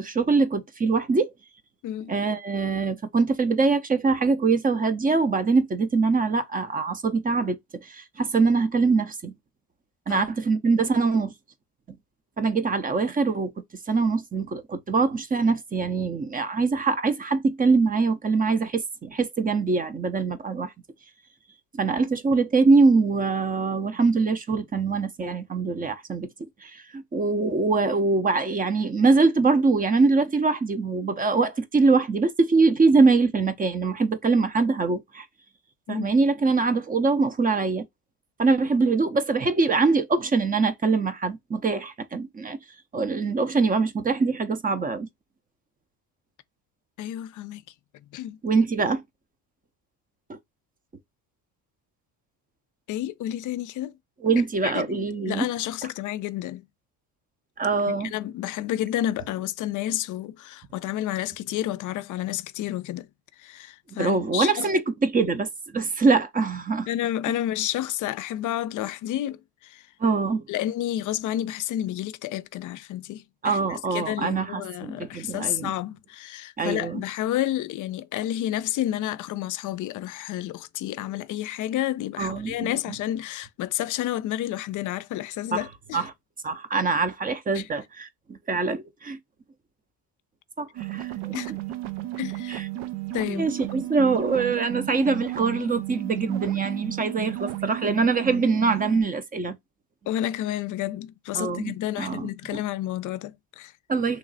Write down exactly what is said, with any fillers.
الشغل اللي كنت فيه لوحدي. إمم. آآ فكنت في البداية شايفاها حاجة كويسة وهادية، وبعدين ابتديت إن أنا لأ، أعصابي تعبت، حاسة إن أنا هاكلم نفسي. أنا قعدت في المكان ده سنة ونُص، فأنا جيت على الأواخر وكنت السنة ونُص دي ك كنت باقعد مش طايقة نفسي، يعني عايزة ح عايزة حد يتكلم معايا وأتكلم معاه، عايزة أحس يحس جنبي يعني بدل ما أبقى لوحدي. فنقلت شغل تاني و والحمد لله الشغل كان وَنَس يعني الحمد لله أحسن بكتير. و وبع يعني ما زلت برضه يعني أنا دلوقتي لوحدي وبابقى وقت كتير لوحدي، بس في في زمايل في المكان، لمّا أحب أتكلم مع حد هاروح، فاهماني؟ لكن أنا قاعدة في أوضة ومقفول عليَّ. فأنا باحب الهدوء، بس باحب يبقى عندي الoption إن أنا أتكلم مع حد متاح، لكن ال الoption يبقى مش متاح دي حاجة صعبة أوي. أيوه فاهماكِ. وأنتِ بقى؟ إيه؟ قولي تاني كده. وأنتِ بقى قولي لأ، لي؟ أنا شخص اجتماعي جدًا. يعني آه. أنا باحب جدًا أبقى وسط الناس و وأتعامل مع ناس كتير وأتعرّف على ناس كتير وكده. فأنا برافو، مش وأنا في شخص سنِّك كنت كده، بس بس لأ. أنا أنا مش شخص أحب أقعد لوحدي، آه. لإني غصب عني باحس إن بييجي لي اكتئاب كده، عارفة أنتِ؟ آه، إحساس كده آه، اللي أنا هو حسيت بكده إحساس أيوه. صعب. فلأ، أيوه. باحاول يعني ألهي نفسي إن أنا أخرج مع أصحابي، أروح لأختي، أعمل أي حاجة يبقى آه، حواليّا ناس آه. عشان ما اتسابش أنا ودماغي لوحدنا، عارفة الإحساس ده؟ صح، صح، صح، أنا عارفة الإحساس ده فعلًا. صح. طيب ماشي إسراء، أنا سعيدة بالحوار اللطيف ده جدًا يعني، مش عايزاه يخلص الصراحة، لإن أنا باحب النوع ده من الأسئلة. وأنا كمان بجد اتبسطت آه، جدًا وإحنا آه. بنتكلم عن الموضوع ده. الله يخ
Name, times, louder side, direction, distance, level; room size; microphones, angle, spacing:
voice 1, 0.0-1.3 2.1-7.6 7.8-9.3 10.1-11.3 11.9-12.0 12.4-13.5 13.9-20.7 21.7-26.3 26.6-35.3 35.9-37.9 38.4-42.6 42.9-45.1 48.4-49.0 50.3-50.4 54.2-55.5 57.6-58.1 63.9-66.9 70.0-70.4 73.4-75.7 76.6-77.0 82.2-82.7 85.5-85.6 85.9-86.1 86.4-89.2 90.6-91.3 92.5-92.7 93.3-99.6 101.3-102.6 103.9-104.2, right 4 dB, 20° right, 0.5 m, -23 dB
voice 2, 1.8-2.1 10.1-10.3 35.9-36.1 47.0-47.6 48.1-48.4 52.9-54.0 54.6-56.6 58.0-63.1 63.4-64.7 66.9-69.8 70.5-86.1 87.5-87.7 91.3-91.5 92.2-92.6 93.1-93.5 100.1-103.7, left 13 dB, 50° left, 0.5 m, -30 dB
sound 1, 90.8-99.0, right 16 dB, 90° right, 0.7 m, -33 dB
3.1 x 2.9 x 3.9 m
cardioid pair, 120°, 39 cm